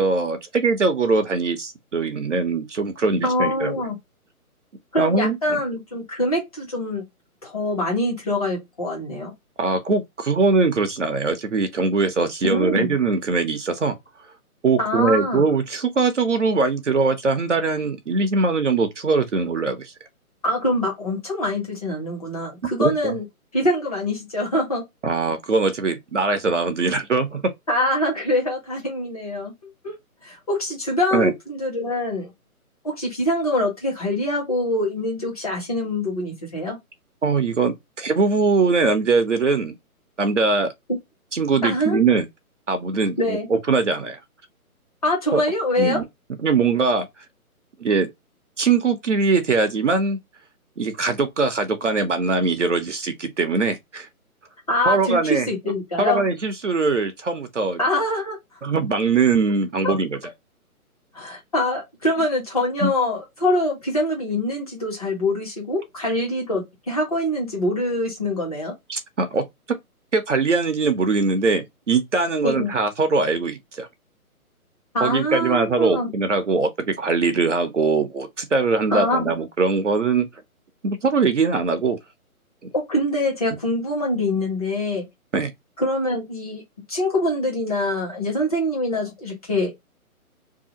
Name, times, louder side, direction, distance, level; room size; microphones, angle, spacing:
voice 1, 0.0-3.8 5.0-5.6 9.6-14.0 14.6-19.9 22.8-23.1 25.0-27.5 31.1-31.3 37.2-39.7 40.2-40.7 41.3-42.3 42.7-44.2 45.3-45.4 45.8-46.0 46.4-47.2 47.8-48.1 48.6-50.2 50.8-54.1 54.8-55.5 56.0-57.8 58.6-60.2 62.8-62.9 68.9-69.4 70.1-73.9 75.0-80.3 80.8-82.0 85.3-85.5, right 4 dB, 55° right, 0.7 m, -21 dB
voice 2, 3.2-3.9 4.9-7.0 7.4-9.3 12.4-12.9 14.8-15.5 20.4-23.2 23.5-24.8 27.7-29.5 29.8-29.9 30.2-32.3 32.8-36.8 41.6-42.0 43.2-43.5 45.0-46.0 54.7-56.2 57.8-58.4 59.8-59.9 61.1-68.7 72.4-72.7 74.9-76.1 78.9-79.3 82.7-85.0 85.8-86.6 86.9-89.7, left 1 dB, 25° left, 1.3 m, -24 dB
2.7 x 2.7 x 3.8 m
hypercardioid pair, 180°, 44 cm